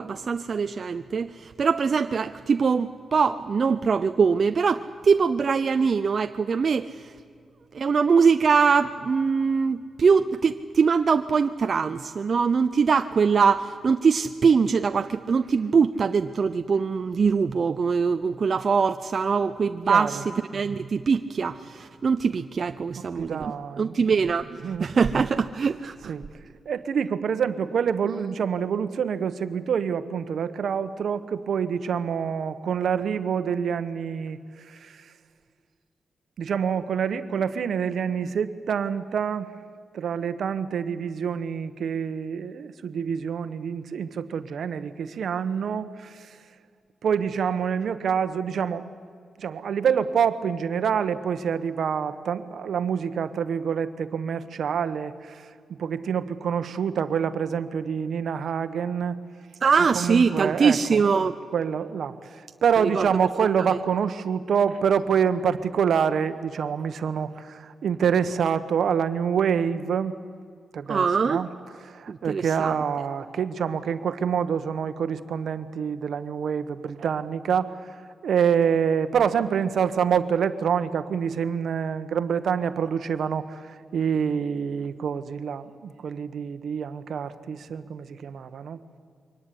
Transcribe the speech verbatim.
abbastanza recente, però per esempio tipo un po', non proprio come, però tipo Brianino, ecco, che a me è una musica mh, più che ti manda un po' in trance, no? Non ti dà quella, non ti spinge da qualche, non ti butta dentro tipo un dirupo come, con quella forza, no? Con quei bassi Chiaro. tremendi, ti picchia, non ti picchia, ecco, questa non musica, da... non ti mena. Sì. E ti dico, per esempio, diciamo, l'evoluzione che ho seguito io appunto dal krautrock, poi diciamo con l'arrivo degli anni, diciamo con la, con la fine degli anni settanta, tra le tante divisioni che, suddivisioni in, in sottogeneri che si hanno, poi diciamo nel mio caso, diciamo, diciamo a livello pop in generale, poi si arriva alla musica tra virgolette commerciale, un pochettino più conosciuta, quella per esempio di Nina Hagen. Ah comunque, sì, tantissimo. Ecco, quello là. Però diciamo quello va conosciuto, però poi in particolare diciamo mi sono interessato alla New Wave tedesca, ah, che, ha, che diciamo che in qualche modo sono i corrispondenti della New Wave britannica, eh, però sempre in salsa molto elettronica, quindi se in Gran Bretagna producevano i cosi là, quelli di, di Ian Curtis, come si chiamavano?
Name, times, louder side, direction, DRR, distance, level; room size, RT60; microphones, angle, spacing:
voice 1, 0.0-7.1 7.7-23.5 23.8-26.1 59.6-61.3 62.8-63.1 63.6-63.8 70.9-71.4 72.1-72.8, right 5 dB, 50° right, 9 dB, 0.5 m, -23 dB
voice 2, 19.9-20.2 23.1-24.1 24.6-24.9 26.0-26.2 26.6-35.1 36.4-39.5 39.9-46.4 47.0-48.9 49.4-55.5 55.8-59.2 59.8-61.0 61.5-70.2 70.7-71.5 71.7-77.7 78.2-88.8, right 7 dB, 70° right, 11 dB, 1.1 m, -26 dB
23.5 x 18.0 x 9.9 m, 2.1 s
cardioid pair, 110°, 0 cm